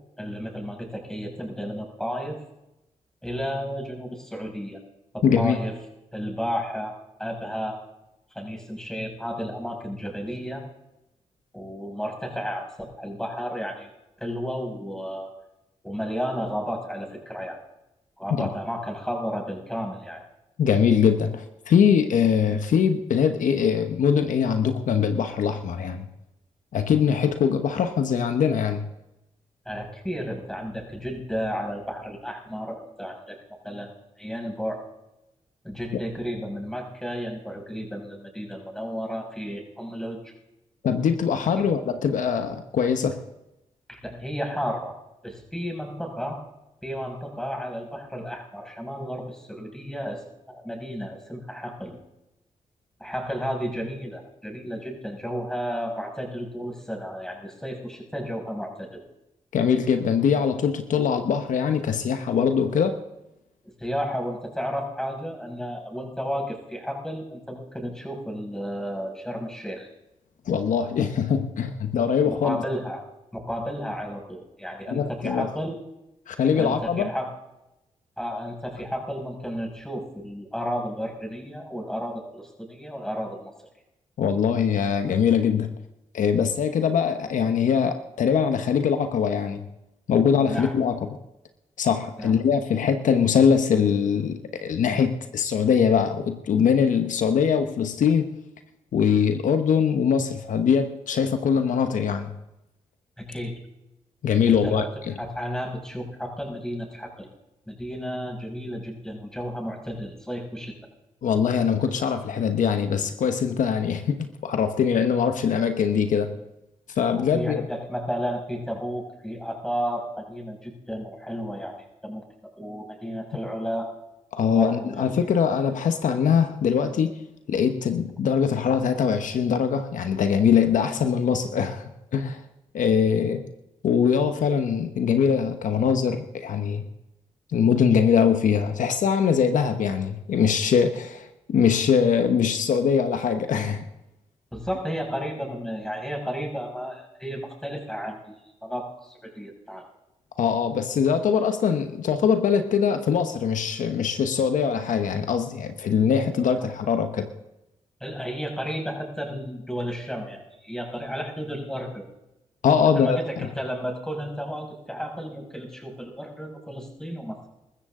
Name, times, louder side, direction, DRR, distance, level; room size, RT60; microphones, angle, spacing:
voice 1, 0.2-2.4 3.2-4.8 5.1-5.8 6.1-6.9 7.2-7.8 8.3-10.6 11.5-13.9 14.2-15.3 15.8-17.6 18.2-20.2 29.7-33.4 33.6-33.9 34.2-34.8 35.6-40.3 41.6-41.7 43.9-44.9 45.2-46.4 46.8-52.0 53.0-59.0 60.9-61.1 63.6-69.9 72.2-73.0 73.3-75.8 76.6-77.3 78.2-83.4 90.5-90.7 92.2-92.3 103.2-103.6 104.5-104.9 105.2-107.3 107.7-110.8 117.2-121.8 122.0-122.2 122.5-123.9 124.5-125.1 144.5-149.8 158.0-162.0 162.8-167.4, equal, 5° left, 1 dB, 5.9 m, -32 dB
voice 2, 5.2-5.6 18.3-18.5 20.6-26.1 26.7-28.9 40.8-43.2 59.5-63.0 70.5-72.6 74.9-75.5 76.3-77.1 84.2-85.7 86.1-89.6 90.1-91.2 91.8-98.3 98.9-102.3 104.2-105.1 111.2-116.3 117.0-117.7 124.3-127.1 127.5-132.4 132.7-133.4 133.8-136.8 137.5-143.9 150.4-157.3 162.6-163.5, left 7 dB, 75° left, 8 dB, 1.1 m, -22 dB
22.5 x 14.0 x 3.8 m, 0.92 s
cardioid pair, 55°, 13 cm